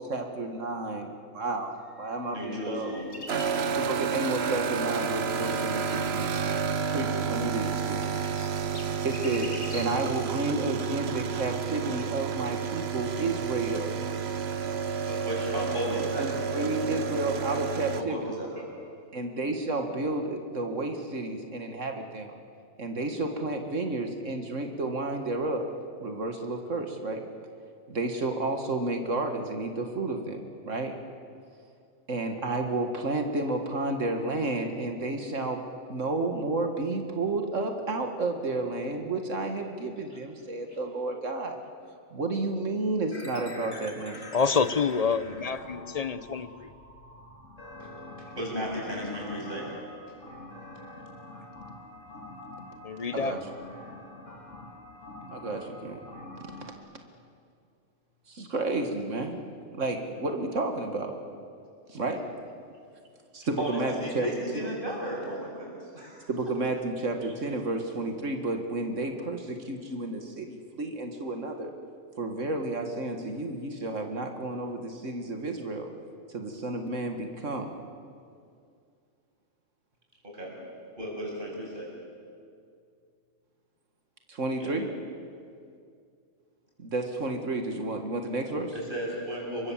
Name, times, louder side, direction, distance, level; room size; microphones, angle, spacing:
voice 1, 0.0-1.1 1.3-1.7 2.0-2.9 3.8-6.4 6.9-8.1 8.7-8.8 9.0-13.9 15.9-18.2 19.1-22.3 22.8-27.2 27.9-31.0 32.1-35.6 35.9-41.6 42.1-44.2 53.1-53.5 55.3-56.1 58.3-59.4 59.8-61.1 61.9-62.2 63.3-64.3 64.5-64.7 66.3-71.7 72.2-75.9 76.3-77.7 84.3-84.9 86.8-88.7, right 2 dB, 80° right, 2.2 m, -31 dB
sound 1, 1.8-3.7 7.9-10.1 13.1-13.2, left 1 dB, 60° left, 3.2 m, -43 dB
voice 2, 2.3-3.1 15.0-16.2 18.0-18.6 48.2-49.7 63.4-66.2 80.2-80.5 81.0-81.9 84.6-84.7 88.7-89.7, equal, 45° right, 7.6 m, -34 dB
sound 2, 3.3-18.0, right 6 dB, 60° right, 1.2 m, -30 dB
sound 3, 43.1-56.7, left 2 dB, 85° left, 3.4 m, -45 dB
voice 3, 44.3-46.7 52.8-53.4, left 5 dB, 35° left, 0.9 m, -27 dB
28.5 x 24.0 x 7.5 m
omnidirectional pair, 1.3 m